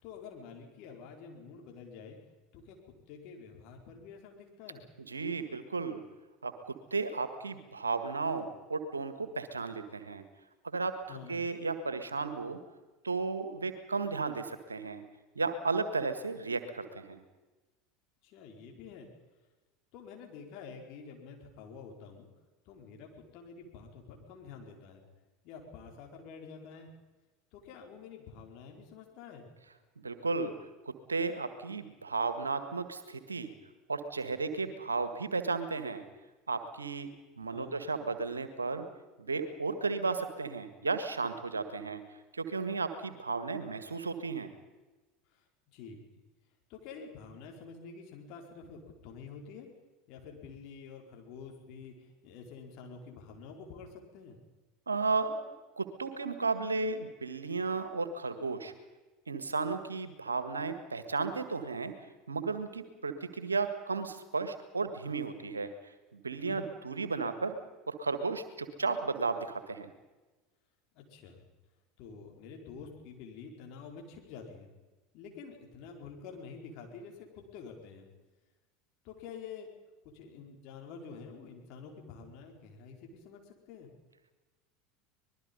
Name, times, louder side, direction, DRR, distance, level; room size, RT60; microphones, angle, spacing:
voice 1, 0.0-2.2 2.5-2.8 3.1-4.8 11.1-11.4 18.2-19.1 19.9-22.3 22.6-25.0 25.4-26.9 27.5-29.5 37.4-37.7 45.3-45.4 45.7-46.0 46.7-49.7 50.1-54.4 66.4-66.7 70.9-71.5 72.0-74.7 75.1-78.0 79.0-79.7 80.1-83.9, left 5 dB, 55° left, 2 dB, 4.9 m, -48 dB
voice 2, 5.1-6.0 6.4-10.2 10.6-12.6 13.0-15.0 15.4-17.2 30.0-30.5 31.1-33.5 33.9-36.0 36.5-37.1 37.4-38.8 39.2-42.0 42.3-44.5 54.9-58.7 59.3-61.9 62.3-65.7 66.1-67.6 67.9-69.9, right 4 dB, 85° right, 10 dB, 1.8 m, -34 dB
24.5 x 21.0 x 5.5 m, 1.2 s
figure-of-eight pair, 75°, 0 cm